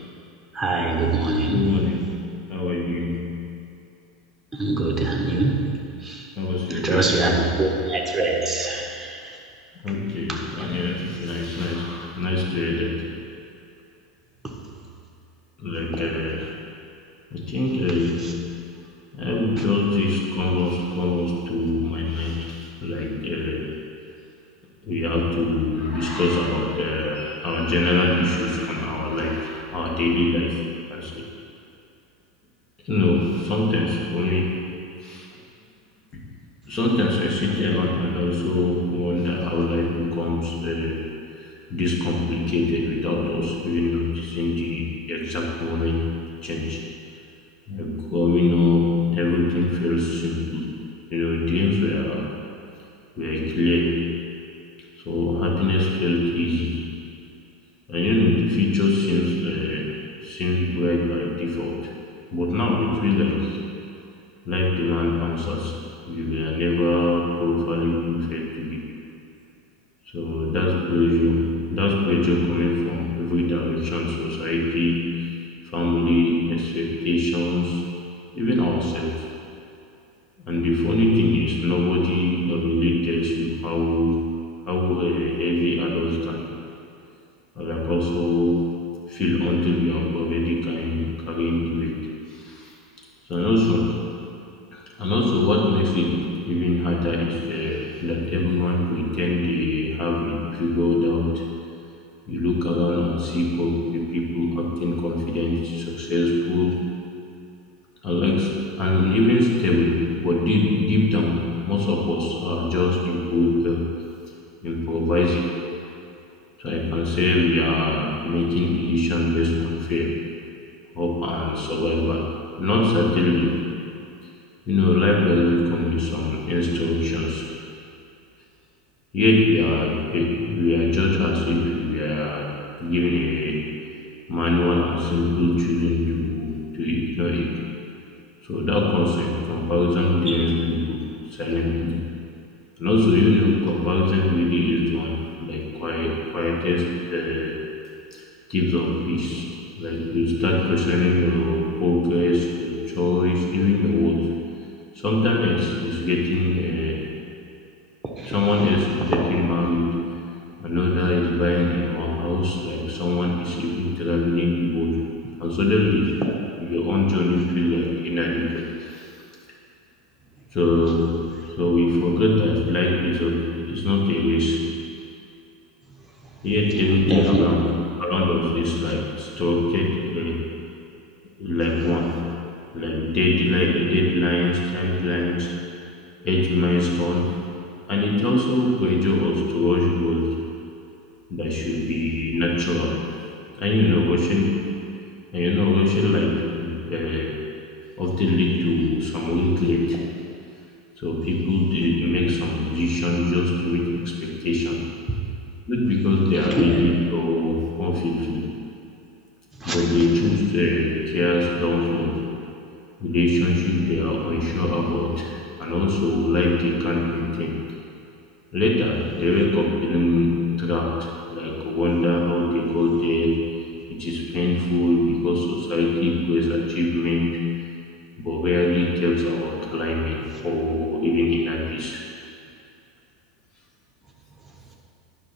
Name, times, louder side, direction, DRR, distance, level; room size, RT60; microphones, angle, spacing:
voice 1, 0.5-1.7 4.5-5.6 6.0-6.3 6.7-9.4 10.3-10.7 18.2-18.3 19.6-19.7 140.3-140.4 158.2-158.3 177.1-177.7 206.4-206.8 209.6-209.8, right 2 dB, 10° right, -1 dB, 1.4 m, -24 dB
voice 2, 1.5-3.6 6.4-7.4 9.8-13.1 15.6-16.5 17.3-18.7 19.1-23.7 24.8-31.3 32.8-34.7 35.0-35.3 36.1-36.2 36.7-41.1 41.7-46.1 46.4-46.8 47.7-50.8 51.1-52.3 53.2-54.2 55.0-56.9 57.9-61.9 62.3-63.6 64.4-65.7 66.0-68.8 70.1-75.3 75.7-77.9 78.3-79.2 80.5-84.4 84.6-86.5 87.5-88.8 89.1-92.1 92.4-92.7 93.3-94.2 95.0-101.4 102.3-107.0 108.0-113.9 114.6-115.5 116.6-120.2 120.9-122.3 122.6-123.7 124.7-127.5 129.1-132.5 132.8-133.6 134.3-137.7 138.5-142.1 142.8-147.6 148.1-148.2 148.5-149.5 149.8-154.3 155.0-157.1 158.2-160.3 160.6-165.1 165.4-166.2 166.6-169.0 170.5-174.8 176.4-177.7 178.0-180.5 181.4-182.4 182.7-185.6 186.2-187.5 187.9-190.5 191.3-193.1 193.6-194.8 195.3-197.4 198.0-200.1 201.0-204.9 205.7-208.5 209.6-212.3 213.0-217.6 218.5-223.5 223.9-227.5 228.2-232.0, left 2 dB, 30° left, -2 dB, 1.6 m, -23 dB
10.0 x 5.6 x 4.3 m, 2.6 s
figure-of-eight pair, 80°, 2 cm